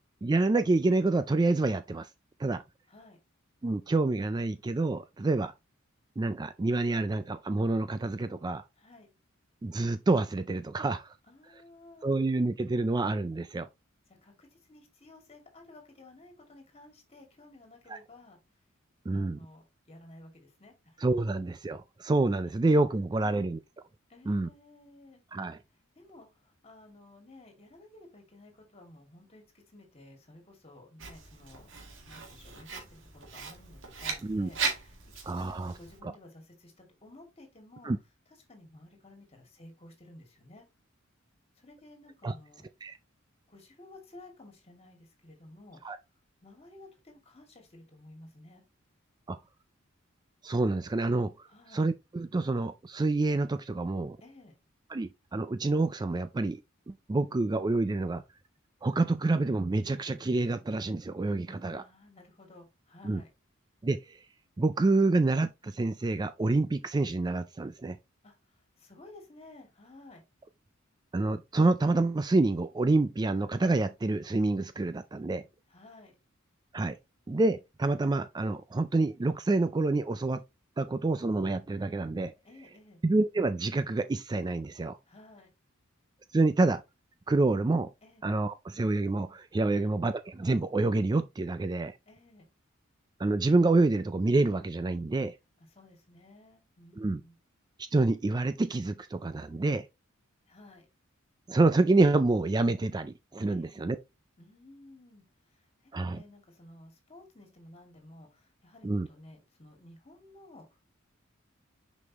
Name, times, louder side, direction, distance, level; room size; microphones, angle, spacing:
voice 1, 0.2-2.1 2.4-2.6 3.6-5.5 6.2-8.6 9.6-11.1 12.0-13.7 17.9-18.0 19.1-19.4 21.0-23.6 24.3-24.5 25.3-25.6 34.2-34.5 35.3-35.7 37.8-38.0 42.2-42.3 42.8-43.0 45.8-46.0 49.3-49.4 50.4-51.5 51.7-54.2 54.9-56.6 56.9-58.2 58.8-61.8 63.0-63.2 63.8-64.3 64.6-68.0 71.1-75.4 76.7-77.0 77.3-80.4 80.8-82.3 83.0-85.0 86.3-86.8 87.3-87.9 88.2-92.0 93.2-95.3 97.0-97.2 97.9-99.9 101.5-104.0 105.9-106.2 108.8-109.1, right 2 dB, 20° right, 0.3 m, -27 dB
voice 2, 2.9-3.2 8.8-9.1 11.3-12.1 14.1-18.4 19.1-21.0 23.2-23.5 24.1-25.2 25.9-31.7 32.0-35.0 35.4-37.9 38.5-40.7 41.6-42.7 43.5-45.8 46.4-48.6 51.5-51.8 54.2-54.5 61.7-63.3 68.2-70.2 75.7-76.1 82.4-83.0 85.1-85.5 88.0-88.2 89.7-89.9 92.1-92.5 95.7-97.4 100.5-100.9 103.5-103.9 104.4-110.9, left 2 dB, 30° left, 2.4 m, -54 dB
Writing, 31.0-36.0, right 5 dB, 65° right, 1.9 m, -38 dB
6.5 x 5.3 x 2.9 m
head